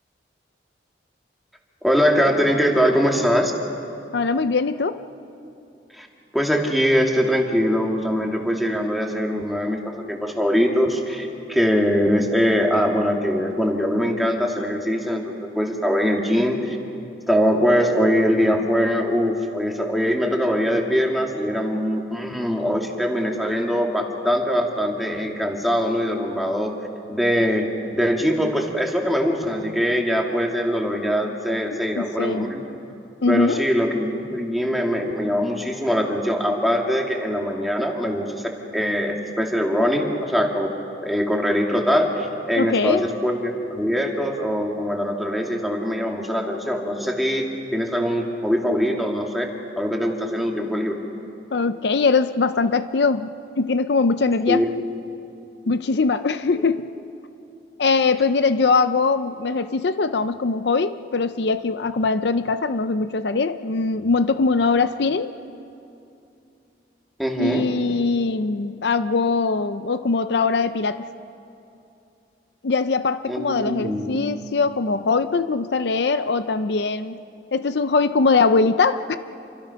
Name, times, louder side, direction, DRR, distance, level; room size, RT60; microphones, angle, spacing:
voice 1, 1.8-3.5 5.9-6.1 6.3-16.8 17.3-26.8 27.1-27.7 27.9-32.7 33.3-40.7 41.0-47.4 47.7-49.5 49.8-50.9 54.5-54.7 67.2-67.6 73.3-74.2, equal, ahead, 0 dB, 2.2 m, -22 dB
voice 2, 4.1-5.0 32.0-32.5 33.2-33.6 42.6-43.1 51.5-54.6 55.7-56.9 57.8-65.3 67.4-71.1 72.6-77.2 77.5-79.2, left 4 dB, 65° left, 11 dB, 0.6 m, -21 dB
28.0 x 25.0 x 5.8 m, 2.7 s
head